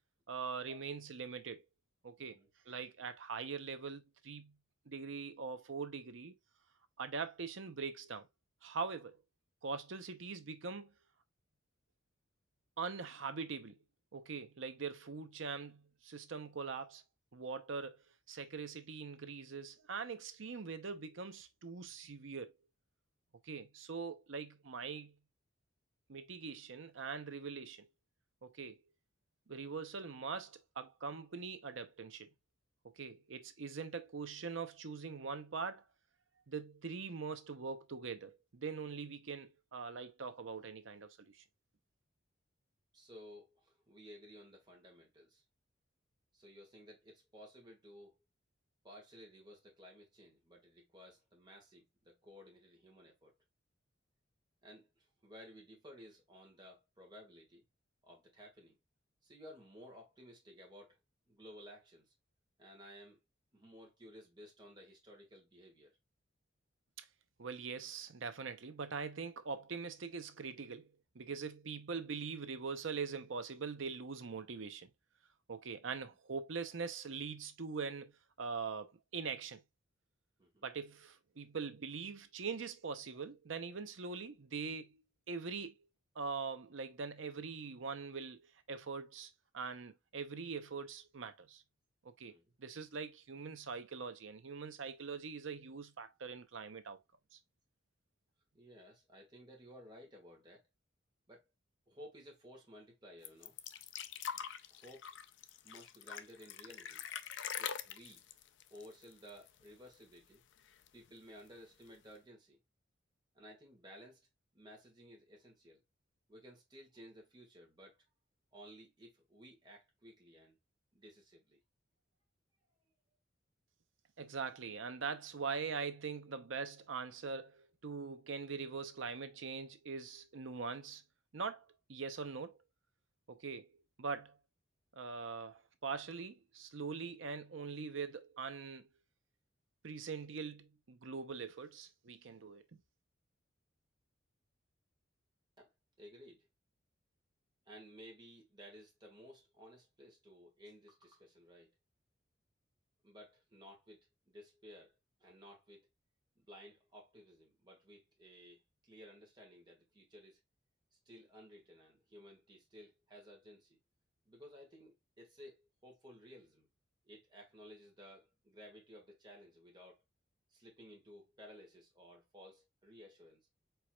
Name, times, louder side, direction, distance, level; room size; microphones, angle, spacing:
voice 1, 0.3-1.6 2.0-2.4 2.7-4.5 4.9-6.3 7.0-8.3 8.6-9.2 9.6-10.9 12.8-13.8 14.1-17.0 17.3-18.0 18.3-22.5 23.4-25.1 26.1-27.9 28.4-28.8 29.5-32.3 33.0-35.8 36.5-41.4 67.0-67.1 67.4-74.9 75.5-78.1 78.4-79.6 80.6-85.8 86.1-91.6 92.0-92.3 92.6-97.0 97.3-97.4 124.2-131.0 131.3-132.6 133.3-133.7 134.0-134.4 134.9-138.9 139.8-142.6, right 5 dB, 85° right, 0.7 m, -43 dB
voice 2, 42.9-45.4 46.3-48.2 48.8-53.3 54.6-57.6 58.0-58.8 59.2-61.0 61.3-62.1 62.6-63.2 63.5-66.0 80.4-80.7 92.2-92.5 98.5-100.7 101.3-101.5 101.9-103.6 104.7-105.1 105.6-107.0 107.6-108.3 108.7-110.4 110.9-112.6 113.3-114.3 114.5-115.8 116.3-118.0 118.5-120.6 120.9-121.6 145.6-145.7 146.0-146.5 147.7-151.7 153.0-155.9 156.4-160.4 161.1-163.8 164.3-166.7 167.0-170.0 170.5-173.5, equal, 25° right, 1.8 m, -57 dB
sound 1, 103.2-109.7 109.9-110.0 110.3-111.1 111.9-112.0, left 8 dB, 65° left, 0.4 m, -44 dB
4.7 x 4.3 x 2.3 m
head